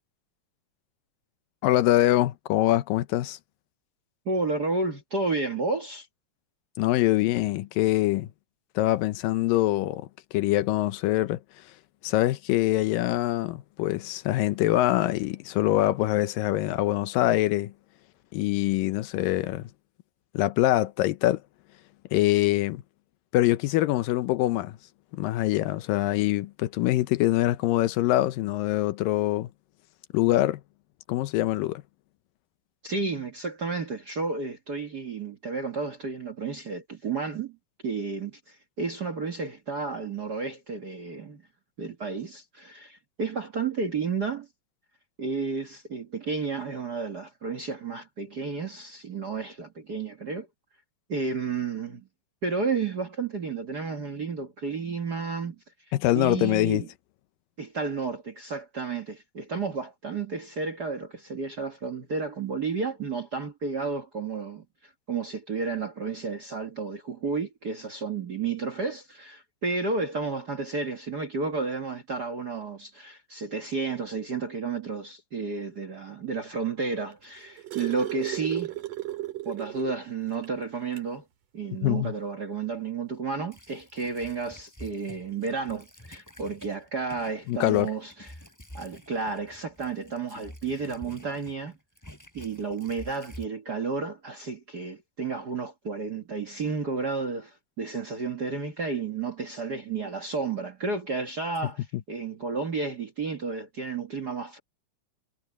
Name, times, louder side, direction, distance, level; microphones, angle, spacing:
voice 1, 1.6-3.4 6.8-8.3 8.8-11.4 12.0-17.7 18.3-19.7 20.3-21.4 22.1-22.8 23.3-24.8 25.1-29.5 30.1-30.6 31.1-31.8 55.9-56.8 81.8-82.1 87.5-87.9, left 15 dB, 85° left, 2.5 m, -24 dB
voice 2, 4.2-6.1 32.8-37.6 37.8-41.4 41.8-44.5 45.2-50.5 51.1-52.1 52.4-55.5 56.1-56.9 57.6-78.7 79.4-81.2 81.5-88.4 88.7-91.8 92.3-104.6, right 4 dB, 45° right, 1.4 m, -32 dB
sound 1, 77.1-80.0 80.4-80.5 80.9-81.1 82.3-82.4, right 15 dB, 70° right, 4.0 m, -34 dB
sound 2, 83.5-91.7 92.0-93.5, equal, 5° left, 5.0 m, -48 dB
omnidirectional pair, 3.9 m